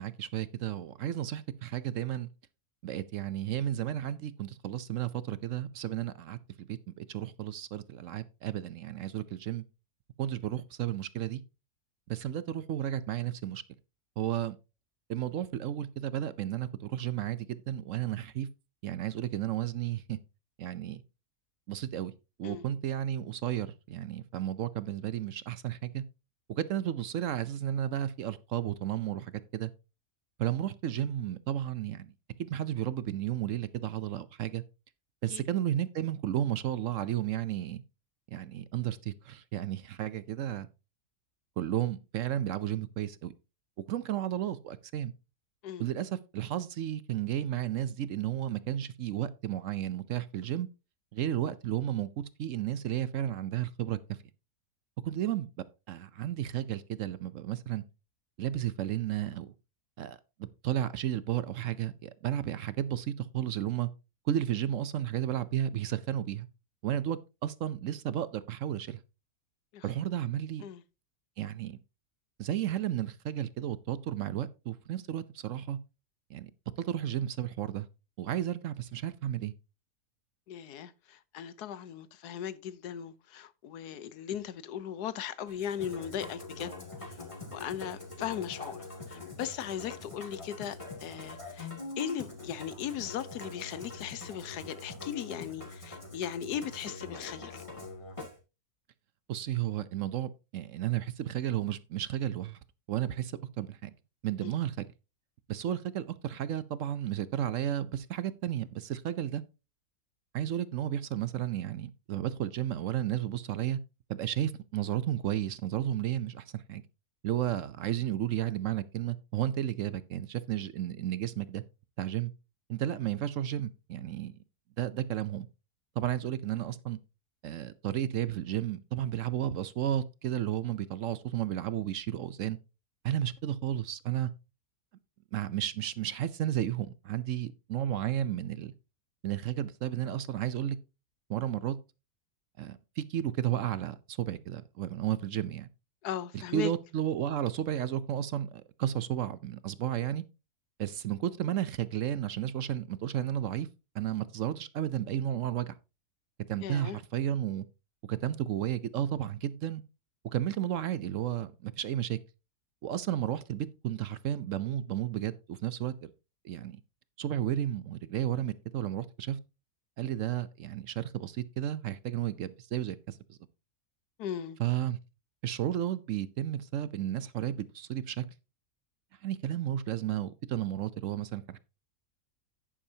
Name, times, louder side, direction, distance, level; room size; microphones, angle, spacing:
voice 1, 0.0-2.3 2.8-9.6 10.2-11.4 12.1-13.6 14.2-14.6 15.1-18.5 18.8-20.2 20.6-21.0 21.7-22.1 22.4-26.0 26.5-29.7 30.4-32.1 32.4-34.6 35.2-37.8 38.3-40.7 41.6-43.3 43.9-45.1 45.8-50.7 51.1-54.2 55.0-55.5 55.9-57.8 58.4-59.5 60.0-63.9 64.3-66.5 66.8-69.0 69.8-70.6 71.4-71.8 72.4-75.8 76.3-76.5 76.8-77.9 78.2-79.5 99.3-102.6 102.9-103.9 104.2-104.9 105.5-109.4 110.3-113.8 114.1-116.8 117.2-121.6 122.0-122.3 122.7-124.3 124.8-125.5 126.0-127.0 127.4-132.6 133.0-134.3 135.3-138.7 139.2-140.8 141.3-141.8 142.6-145.7 146.3-148.5 148.8-150.2 150.8-153.7 153.9-155.7 156.5-157.6 158.0-159.8 160.2-162.2 162.8-166.1 166.4-166.8 167.2-169.4 170.0-173.4 174.6-175.0 175.4-178.2 179.2-181.6, right 11 dB, 65° right, 0.9 m, -33 dB
voice 2, 80.5-86.7 87.0-87.2 87.5-91.7 92.0-97.6 104.4-104.5 105.7-105.8 146.0-146.7 156.6-157.0 174.2-174.6, left 9 dB, 90° left, 1.3 m, -38 dB
Musical instrument, 85.5-98.4, left 3 dB, 20° left, 2.7 m, -44 dB
10.0 x 9.8 x 2.8 m
omnidirectional pair, 1.6 m